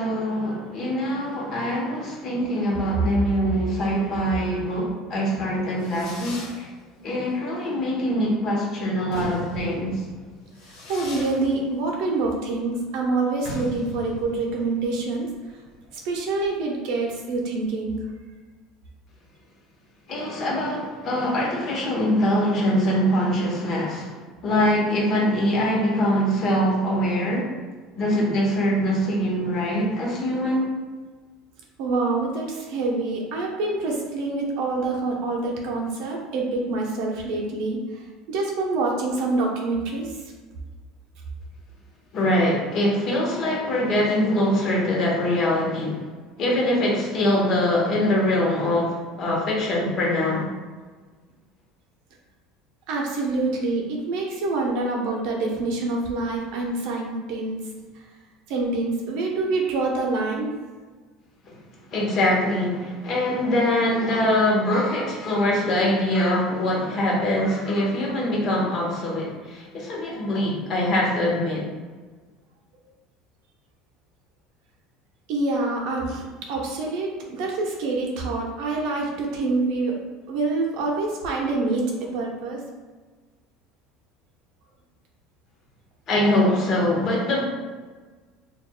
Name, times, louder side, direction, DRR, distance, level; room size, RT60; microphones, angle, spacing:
voice 1, 0.0-6.7 7.0-10.0 20.1-24.2 24.4-27.5 28.0-30.7 42.1-46.0 46.4-50.5 61.9-71.7 86.1-87.4, left 1 dB, 35° left, -3 dB, 1.0 m, -23 dB
Fireworks, 5.4-17.7, equal, 65° left, 1.2 m, -40 dB
voice 2, 10.9-15.3 16.0-18.0 31.8-37.8 38.3-40.1 52.9-57.6 58.5-60.5 75.3-80.0 80.3-82.6, right 3 dB, 60° right, -1 dB, 0.8 m, -26 dB
6.3 x 2.4 x 2.2 m, 1.4 s
cardioid pair, 165°, 0 cm